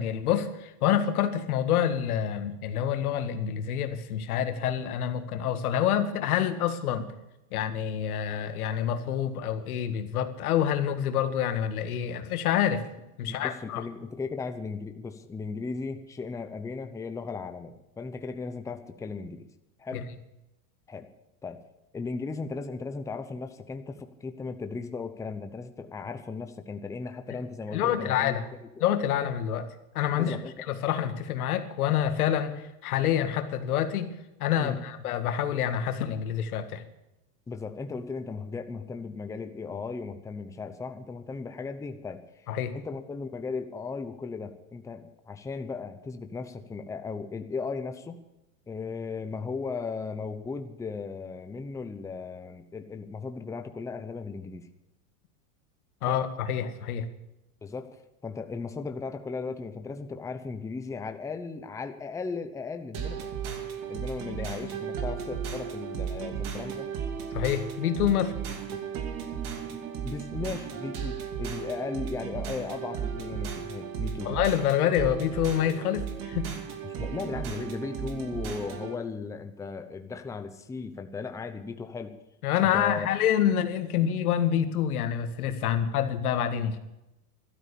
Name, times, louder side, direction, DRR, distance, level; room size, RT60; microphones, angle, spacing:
voice 1, 0.0-7.1 7.5-12.9 13.2-13.8 19.9-20.0 27.7-28.4 28.8-29.7 29.9-30.4 30.7-34.1 34.4-36.8 42.5-42.7 56.0-57.1 67.3-68.3 74.2-76.5 82.4-86.8, left 9 dB, 90° left, 8 dB, 2.0 m, -27 dB
voice 2, 13.2-19.5 19.8-20.1 20.9-21.0 21.4-21.6 21.9-28.5 28.8-28.9 30.1-30.5 34.6-34.8 37.5-42.5 42.7-48.2 48.7-54.7 56.1-56.2 57.6-63.3 63.9-66.9 68.7-68.8 69.6-69.8 70.0-74.3 76.8-82.2 82.6-83.1, left 4 dB, 5° left, 7 dB, 0.8 m, -36 dB
sound 1, 62.9-79.0, right 7 dB, 45° right, 2.7 m, -35 dB
13.0 x 13.0 x 6.9 m, 0.91 s
supercardioid pair, 150°, 43 cm